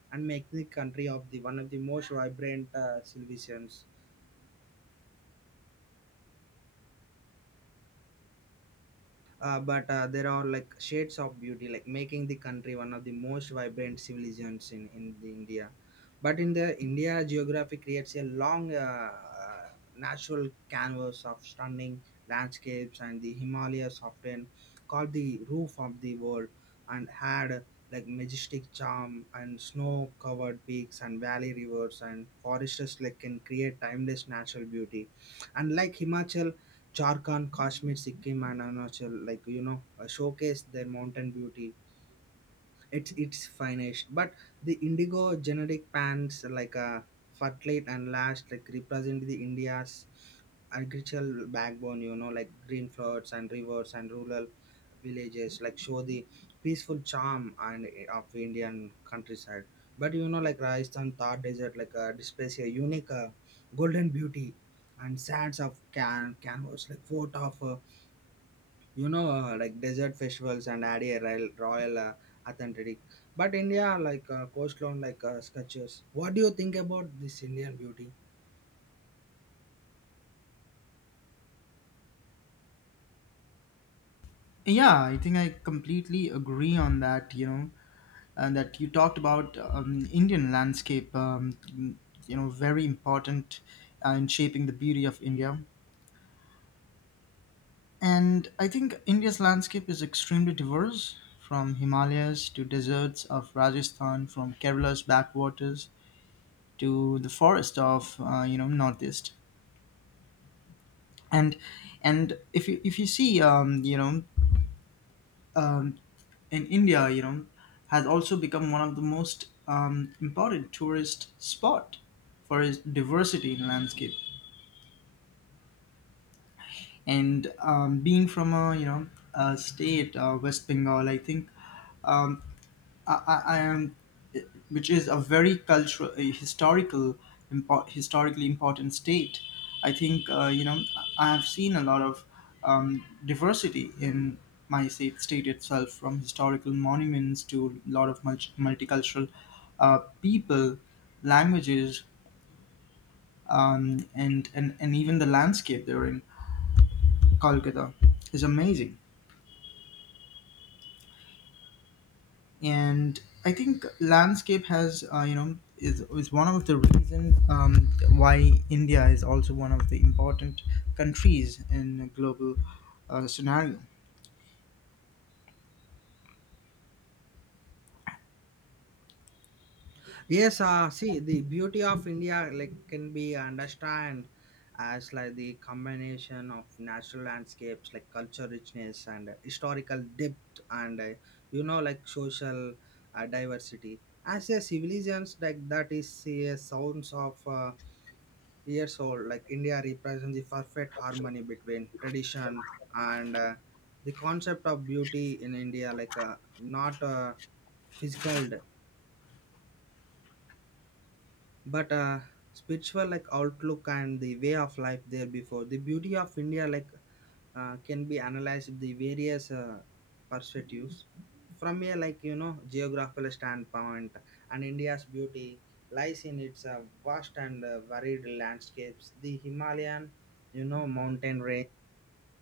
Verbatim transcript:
and making the country of the one of the most vibrant uh, civilizations. Uh, but uh, there are like shades of beauty, like making the country one of the most vibrant civilizations in in the India. But in the India, geography creates a long uh, uh, natural canvas of stunning landscapes, and the Himalayas, often called the roof of the world, and had like majestic charm and snow covered peaks and valley rivers and forests like can create timeless natural beauty. And like Himachal, Jharkhand, Kashmir, Sikkim, and Arunachal, like you know, uh, showcase their mountain beauty. It's it's finest. But the indigo generic pants like a fertilite and last like represent the India's agricultural backbone. You know, like green floods and rivers and rural villages, like show the peaceful charm and of Indian countryside. But you know, like Rajasthan Thar Desert, like uh, displays a unique uh, golden beauty and sands of can canvas, like fort of uh, you know uh, like desert festivals and add a royal, royal uh, authentic. But India like uh, coastline like uh, sketches. What do you think about this Indian beauty? Yeah, I think I completely agree on that. You know, and that you talked about um, Indian landscape. Um, you know, very important uh, in shaping the beauty of India. And I think India's landscape is extremely diverse, from Himalayas to deserts of Rajasthan, from Kerala's backwaters to the forest of uh, you know northeast. And and if you if you see um, you know um, in India, you know, has also become one of the most um, important tourist spot for its diversity in landscape. And um, being from a you know a state, uh, West Bengal, I think um, I, I, I am, which is a very cultural, a historical, import, historically important state. I think uh, you know I have seen a lot of um, diversity in my state, state itself, from historical monuments to a lot of multi- multicultural uh, people, languages, um, and, and and even the landscape there in Kolkata is amazing. And I think landscape has uh, you know is, is one of the reason um, why India is also one of the important countries in a global uh, scenario. Yes, uh, see, the beauty of India like can be understand as like the combination of natural landscapes, like culture richness and historical depth, and uh, you know like social uh, diversity. As a civilizations like that is a sounds of uh, years old, like India represents the perfect harmony between tradition and uh, the concept of beauty in India, like uh, not uh, physical but uh spiritual like outlook and the way of life there before. The beauty of India like uh, can be analyzed with the various uh, perspectives from a like you know geographical standpoint. And India's beauty lies in its uh, vast and uh, varied landscapes. The Himalayan you know mountain range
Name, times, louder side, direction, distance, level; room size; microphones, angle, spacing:
voice 1, 0.1-3.8 9.4-15.7 16.0-22.0 22.3-24.5 24.9-26.5 26.9-27.6 27.9-36.5 36.9-41.7 42.9-47.0 47.4-50.4 50.7-54.5 55.0-59.6 60.0-64.5 65.0-67.8 69.0-72.1 72.4-78.1 180.0-184.3 184.8-190.3 190.7-191.2 191.5-192.7 193.1-194.0 194.2-197.8 198.7-202.6 202.9-203.6 204.0-207.4 208.0-208.6 211.7-212.3 212.7-216.9 217.5-219.8 220.3-221.0 221.6-224.1 224.5-225.6 225.9-230.1 230.5-231.6, right 4 dB, 45° right, 0.7 m, -34 dB
voice 2, 84.7-87.7 88.4-92.0 92.3-93.6 94.0-95.6 98.0-101.2 101.5-105.9 106.8-109.2 111.3-114.7 115.5-116.0 116.5-117.5 117.9-119.4 119.7-121.9 122.5-124.4 126.6-132.4 133.1-133.9 134.3-137.1 137.5-142.2 142.6-144.4 144.7-150.8 151.2-152.0 153.5-159.0 159.6-160.0 160.8-160.9 161.3-161.4 162.6-172.8 173.1-173.8 178.1-178.2 201.1-201.3 202.5-202.8 206.1-206.3 208.1-208.4, left 7 dB, 65° left, 0.3 m, -26 dB
5.7 x 2.4 x 3.8 m
head